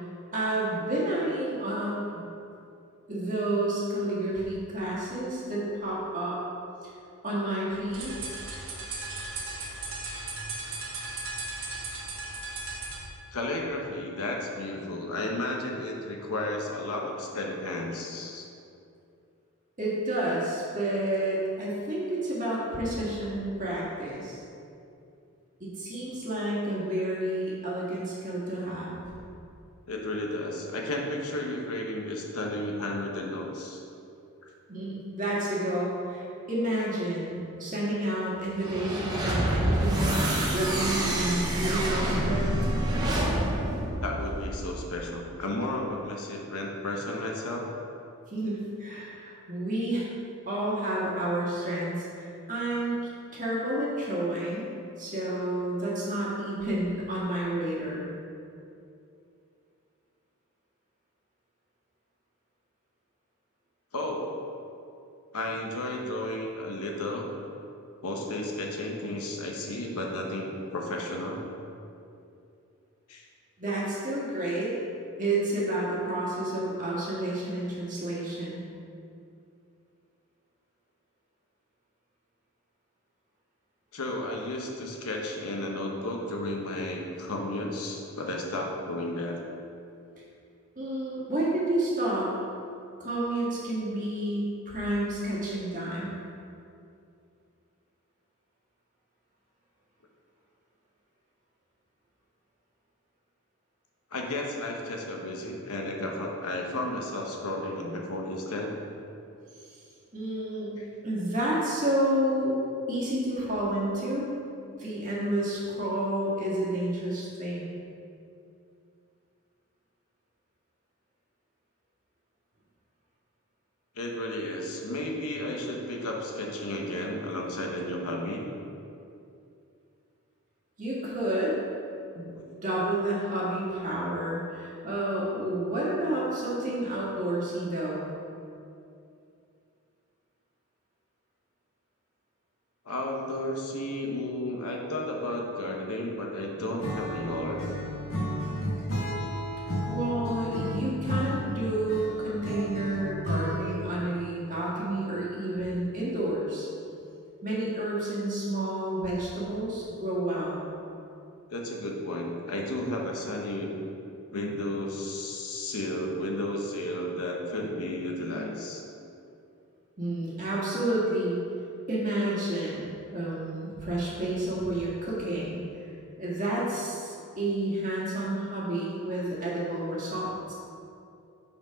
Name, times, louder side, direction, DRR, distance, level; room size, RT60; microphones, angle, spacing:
voice 1, 0.3-2.2 3.1-6.4 6.8-6.9 7.2-8.2 19.8-24.4 25.6-29.1 34.7-42.7 48.3-50.1 50.4-53.0 53.3-54.7 55.0-58.0 73.6-74.7 75.2-78.6 90.7-92.3 93.0-96.1 110.1-112.6 112.9-114.2 114.8-117.7 130.8-131.6 132.1-132.4 132.6-138.0 149.9-156.7 157.4-160.6 170.0-171.4 171.9-175.8 176.2-180.5, right 1 dB, 35° right, -6 dB, 1.7 m, -30 dB
sound 1, 7.9-13.0, right 3 dB, 60° right, 1.2 m, -36 dB
voice 2, 13.3-18.5 29.9-33.8 44.0-47.6 63.9-64.3 65.3-67.3 68.0-71.4 73.1-73.2 83.9-89.4 104.1-108.7 110.8-110.9 124.0-128.5 132.3-132.5 142.8-147.6 161.5-163.8 164.3-168.8, left 1 dB, 85° left, 0 dB, 1.0 m, -33 dB
sound 2, 38.6-44.8, right 1 dB, 20° right, 0.7 m, -27 dB
Acoustic guitar / Strum, 146.8-154.0, equal, 65° left, 1.5 m, -33 dB
6.7 x 4.5 x 5.1 m, 2.6 s
head